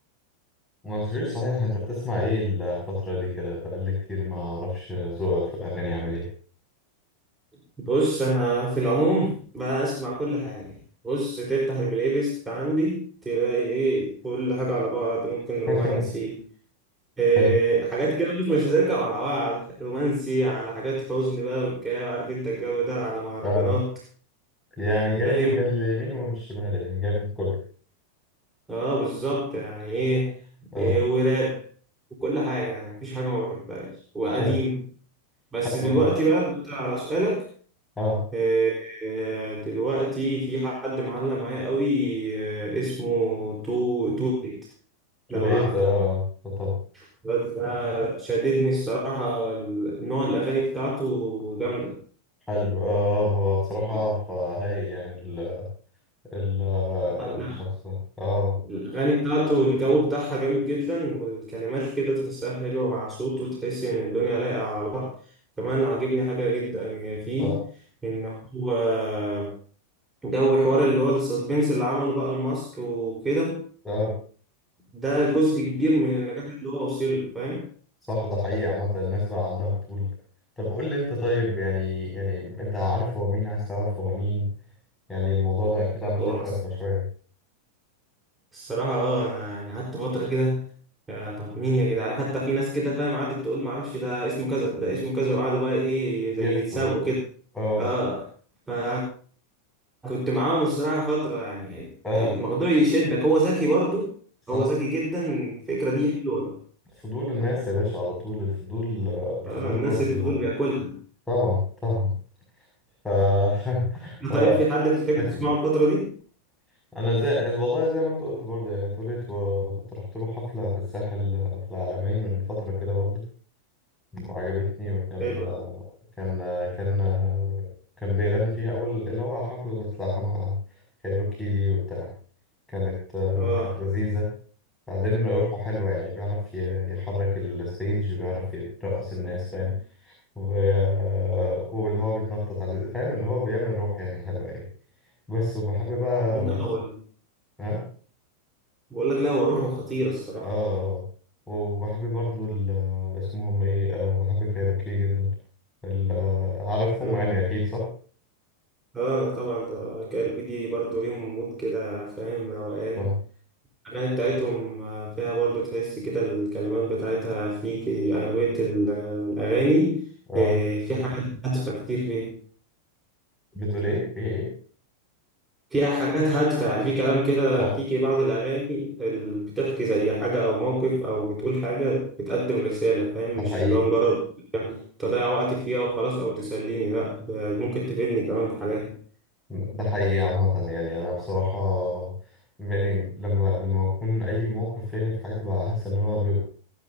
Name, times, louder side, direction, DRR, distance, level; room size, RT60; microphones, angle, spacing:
voice 1, 0.8-6.2 15.7-16.0 17.4-17.5 23.4-23.7 24.8-27.6 30.7-30.9 34.4-34.5 35.7-36.0 38.0-38.2 45.3-46.8 52.5-55.7 56.3-58.6 67.4-67.6 73.8-74.1 78.1-80.1 80.6-84.5 85.1-87.0 96.4-96.8 97.5-97.8 102.0-102.4 104.5-104.6 107.0-110.4 111.3-112.1 113.0-114.6 115.2-115.3 116.9-123.2 124.1-125.8 126.2-127.7 128.0-130.6 131.0-132.1 132.7-133.5 133.8-134.3 134.9-139.8 140.0-144.6 145.3-146.6 147.6-147.8 150.4-151.0 151.5-155.3 155.8-157.9 163.0-163.1 170.3-170.5 173.5-174.5 177.6-177.7 183.5-183.8 189.5-192.1 192.6-196.4, left 2 dB, 5° left, -3 dB, 6.5 m, -27 dB
voice 2, 7.8-10.8 11.0-16.3 17.2-23.9 25.2-25.5 28.7-30.3 30.8-31.6 32.2-34.8 35.5-37.4 38.3-44.6 45.3-45.7 47.2-51.9 57.2-57.6 58.7-65.1 65.6-67.6 68.0-69.5 70.2-73.6 74.9-77.7 86.2-86.5 88.5-90.7 91.1-97.2 97.8-98.2 98.7-99.1 100.0-104.1 104.5-106.6 109.5-110.9 114.2-116.1 125.2-125.5 133.3-133.8 146.3-146.9 148.9-150.5 157.0-157.2 158.9-163.1 163.8-170.0 170.3-172.4 175.7-184.2 184.5-188.9, right 2 dB, 10° right, -4 dB, 4.2 m, -26 dB
28.0 x 10.5 x 2.8 m, 0.43 s
figure-of-eight pair, 90°, 0 cm